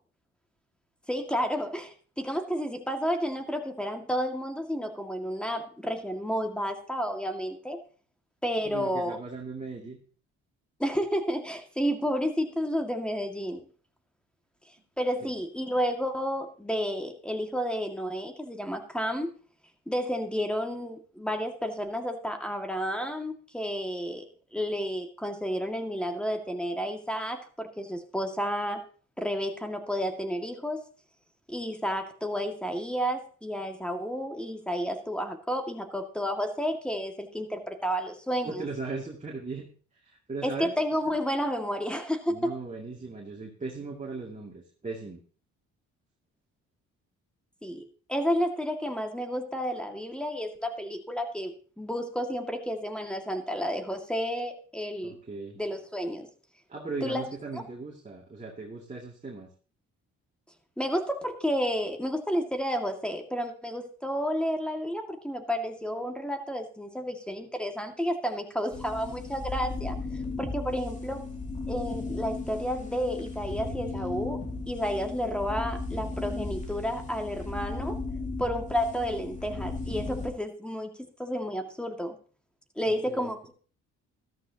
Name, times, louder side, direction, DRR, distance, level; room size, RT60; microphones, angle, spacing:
voice 1, 1.1-7.8 8.4-9.2 10.8-13.6 15.0-19.3 19.9-24.2 24.5-28.8 29.2-30.8 31.5-38.6 40.4-42.5 47.6-55.2 55.6-56.3 57.0-57.2 57.5-57.6 60.8-70.0 70.4-71.3 71.7-78.0 78.4-80.9 81.2-82.2 82.8-83.5, equal, 5° left, 4 dB, 1.9 m, -31 dB
voice 2, 8.6-10.0 15.2-15.3 38.4-39.7 40.0-40.7 42.3-45.2 55.0-55.6 56.7-59.5 82.8-83.3, right 3 dB, 25° right, -2 dB, 2.3 m, -38 dB
sound 1, 68.7-80.3, left 3 dB, 25° left, 2.4 m, -35 dB
13.5 x 13.0 x 2.8 m, 0.41 s
cardioid pair, 90°, 30 cm